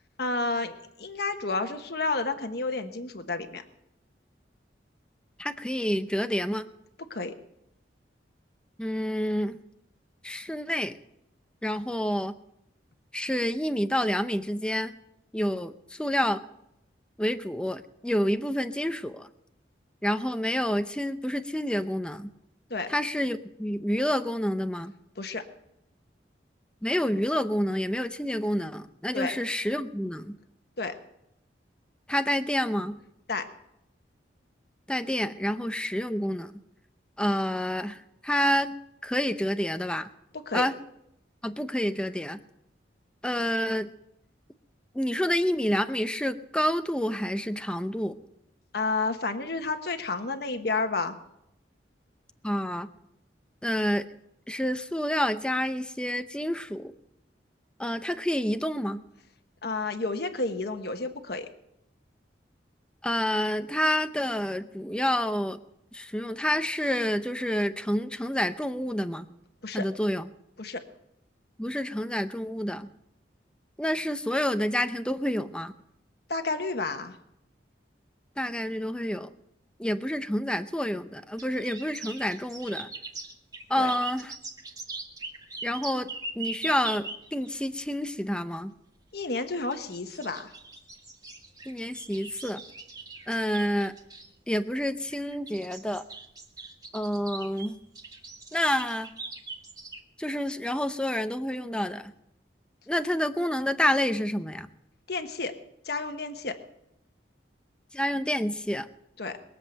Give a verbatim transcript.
呃，应该主要是塑料的，但肯定有点金属在里面。它可以折叠吗？不可以。嗯，室内，然后是一米到两米之间，有塑料为主，有一部分金属，然后没有清，不是清洁功能，对。它是有娱娱乐功能的吗？不是。没有娱乐功能，也没有清洁功能，那就对。是实用功能。对。它带电吗？带。带电，然后实用功能，呃，它可以折叠的吧？不可以。啊啊，不可以折叠。呃，你说的一米两米是高度还是长度啊、反正就是它最长的那一边儿吧。啊？呃，是塑料加一些金属。呃，它可以移动吗？啊、有些可以移动，有些不可以。呃，它的主要使用，它是就是承承载重物的吗？它不是。的作用不是。不是承载重物的，那是所有的家庭都会有吗？大概率吧。大概率都会有，也不是承载作用的，呃，不是，也不是承载重物的，对。呃，然后你需要定期清洗它吗？一年最好洗一次吧。一年洗一次，嗯、也不是清洁的，嗯、那就是然后所有人都会用到的，那它的功能的大类是什么呀？电器，家用电器。家用电器，对。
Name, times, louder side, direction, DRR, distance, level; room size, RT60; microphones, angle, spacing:
voice 1, 0.2-3.6 7.1-7.3 22.7-22.9 25.2-25.4 29.1-29.3 30.8-30.9 33.3-33.5 40.5-40.7 48.7-51.1 59.6-61.5 69.6-69.9 70.6-70.8 76.3-77.1 83.8-83.9 89.1-90.5 105.1-105.5 105.8-106.6 109.2-109.4, left 3 dB, 60° left, 6 dB, 1.2 m, -31 dB
voice 2, 5.4-6.6 8.8-9.6 10.2-10.9 11.6-12.4 13.1-14.9 15.3-16.4 17.2-19.3 20.0-22.3 22.9-24.9 26.8-30.4 32.1-33.0 34.9-36.5 37.2-38.7 39.0-40.1 40.5-40.7 41.4-42.4 43.2-43.9 44.9-48.1 52.4-52.9 53.6-54.1 54.5-56.9 57.8-59.0 63.0-65.6 65.9-69.3 69.7-70.3 71.6-72.9 73.8-75.7 78.4-79.3 79.8-82.9 83.7-84.3 85.6-88.7 91.7-92.6 93.3-93.9 94.5-96.0 96.9-97.8 98.5-99.1 100.2-102.1 102.9-104.7 107.9-108.9, equal, 5° left, 9 dB, 0.7 m, -28 dB
sound 1, 81.4-87.5 89.7-94.3 95.1-100.0, right 3 dB, 20° right, 1.7 m, -41 dB
22.0 x 7.7 x 7.8 m, 0.81 s
head